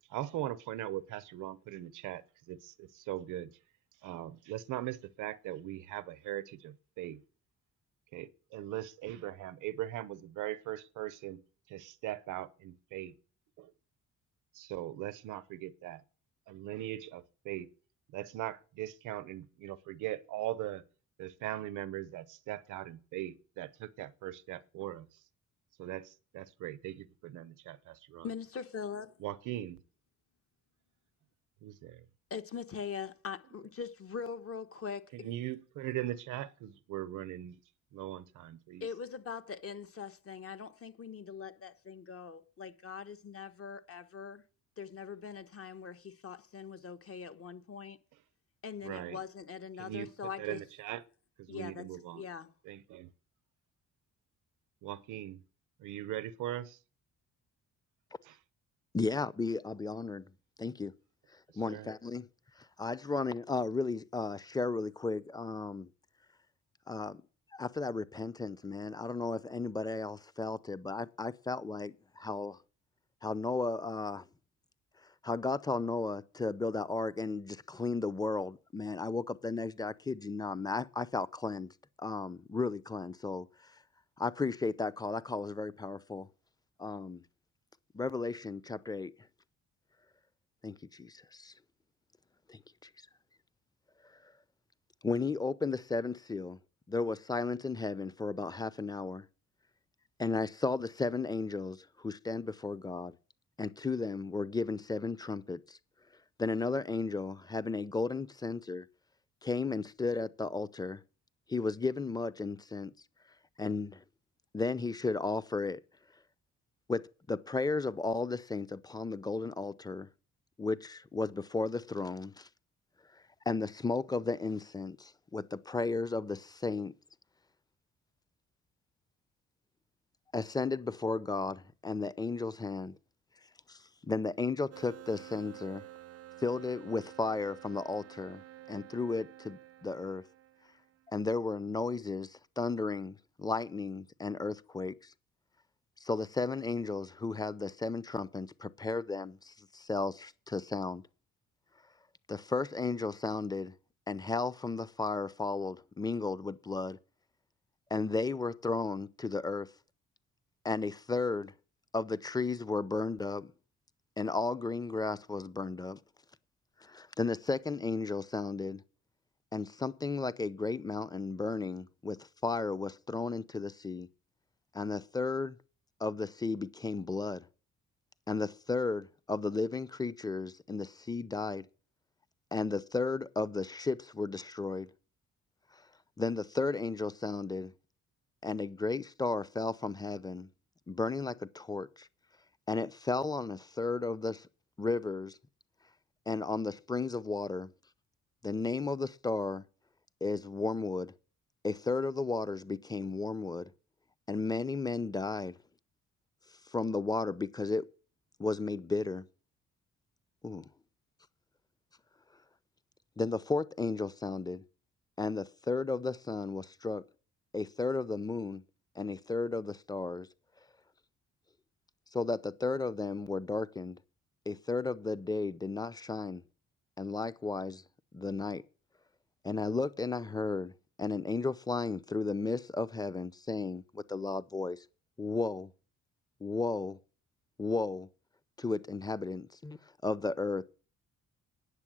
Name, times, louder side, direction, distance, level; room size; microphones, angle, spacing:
voice 1, 0.1-3.6 4.0-7.2 8.1-11.4 11.7-13.1 13.6-13.7 14.5-16.0 16.5-17.7 18.1-20.8 21.2-25.1 25.8-28.3 29.2-29.8 31.6-32.1 35.1-37.6 37.9-38.9 48.8-49.2 49.8-51.0 51.4-52.2 52.6-53.1 54.8-55.4 55.8-56.8 58.2-58.4 61.7-61.9, right 14 dB, 85° right, 0.8 m, -40 dB
voice 2, 28.2-29.1 32.3-35.1 38.8-44.4 44.8-48.0 48.6-50.6 51.5-51.9 52.1-52.5, left 6 dB, 50° left, 1.2 m, -42 dB
voice 3, 58.9-60.3 60.6-60.9 61.5-62.2 62.8-65.9 66.9-67.2 67.5-72.6 73.2-74.2 75.2-81.7 82.0-83.5 84.2-86.3 86.8-87.2 87.9-89.1 90.6-91.5 92.5-92.9 95.0-96.6 96.9-99.3 100.2-103.1 103.6-105.8 106.4-108.9 109.4-111.0 111.5-112.9 113.6-114.0 114.5-115.8 116.9-120.1 120.6-122.5 123.5-126.9 130.3-133.0 133.7-135.8 136.4-138.4 138.7-140.2 141.1-145.1 146.0-151.0 152.3-153.7 154.1-157.0 157.9-159.7 160.6-161.5 161.9-163.5 164.2-166.0 166.8-168.8 169.5-174.1 174.7-175.6 176.0-177.4 178.3-181.7 182.5-184.9 186.2-187.7 188.4-190.5 190.9-192.1 192.7-194.5 194.8-195.4 196.3-197.7 198.4-199.6 200.2-201.1 201.6-203.7 204.3-205.5 206.7-207.9 208.4-209.3 210.4-210.6 213.2-214.6 215.2-217.0 217.5-218.6 219.0-220.3 222.1-224.0 224.5-226.4 227.0-227.8 228.1-228.6 229.4-230.7 231.0-234.8 235.2-235.7 236.4-237.0 237.6-238.1 238.6-240.7, left 3 dB, 15° left, 0.6 m, -34 dB
sound 1, 134.7-141.1, right 14 dB, 50° right, 0.5 m, -51 dB
9.8 x 7.1 x 7.6 m
cardioid pair, 90°, 30 cm